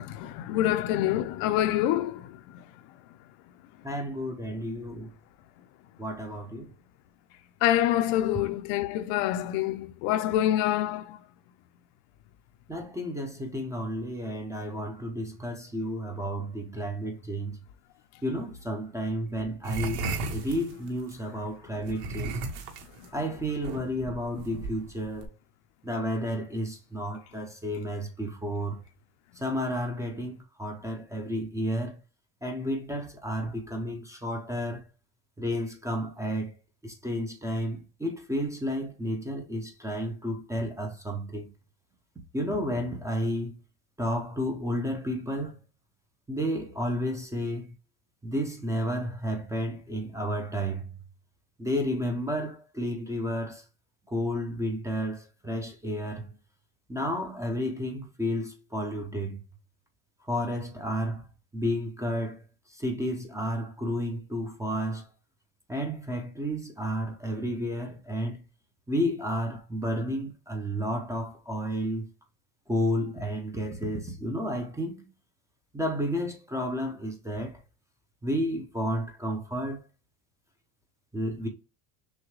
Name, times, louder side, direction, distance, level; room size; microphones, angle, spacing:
voice 1, 0.0-2.7 7.6-11.2 23.0-23.1, left 12 dB, 75° left, 0.7 m, -26 dB
voice 2, 3.8-5.2 6.0-6.7 12.7-17.6 18.2-22.4 23.1-25.3 25.8-28.8 29.4-32.0 32.4-34.8 35.4-36.6 36.8-41.5 42.3-43.5 44.0-45.6 46.3-47.7 48.2-50.9 51.6-53.6 54.1-56.3 56.9-59.4 60.3-61.2 61.5-65.1 65.7-68.4 68.9-72.1 72.7-74.9 75.7-77.6 78.2-79.8 81.1-81.5, equal, 5° right, 0.4 m, -31 dB
Two brics being grinding together, 19.6-21.2 21.8-25.2, right 3 dB, 90° right, 1.2 m, -35 dB
6.3 x 2.2 x 3.1 m
cardioid pair, 155°, 45 cm